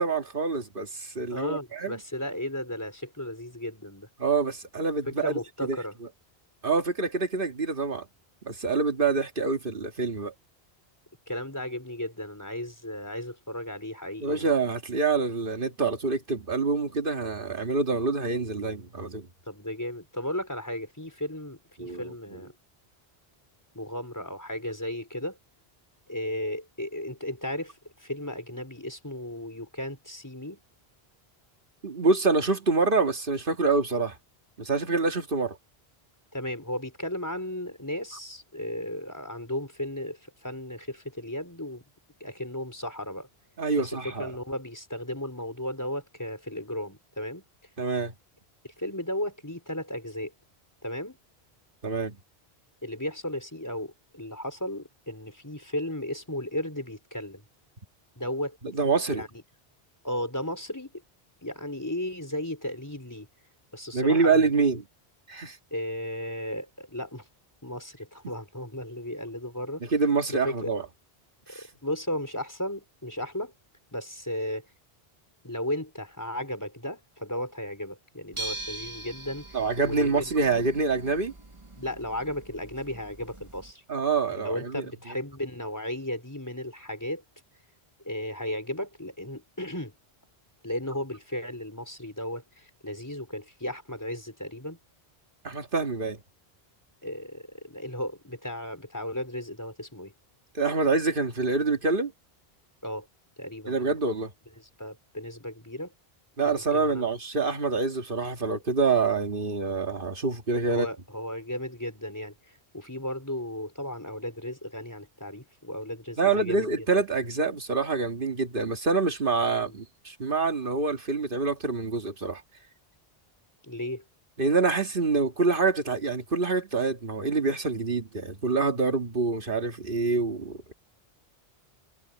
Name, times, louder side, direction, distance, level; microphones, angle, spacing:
voice 1, 0.0-2.0 4.2-5.8 6.6-8.1 8.5-10.3 14.2-19.3 21.8-22.1 31.8-34.2 34.6-35.6 43.6-44.3 47.8-48.1 51.8-52.2 58.7-59.2 63.9-64.8 65.3-65.6 69.9-70.8 71.5-71.7 79.5-81.3 83.9-84.9 95.4-96.2 100.5-102.1 103.7-104.3 106.4-110.9 116.2-122.4 124.4-130.7, right 4 dB, 55° right, 2.2 m, -26 dB
voice 2, 1.3-4.1 5.1-6.0 11.3-14.5 19.5-22.5 23.7-25.4 26.1-30.6 36.3-41.8 42.2-43.3 43.7-47.4 48.6-50.3 50.8-51.2 52.8-57.4 58.2-58.6 59.1-59.4 60.0-60.9 61.4-63.3 63.7-64.7 65.7-67.3 67.6-69.8 70.3-70.7 71.8-73.5 73.9-74.7 75.4-80.3 81.8-83.8 84.3-87.2 88.0-89.9 90.6-94.8 97.0-100.1 102.8-103.1 103.4-103.9 104.6-105.9 106.4-107.1 110.6-116.9 119.6-119.7 123.6-124.0, left 1 dB, 15° left, 4.7 m, -35 dB
sound 1, 78.3-83.7, right 2 dB, 30° right, 1.9 m, -42 dB
omnidirectional pair, 1.0 m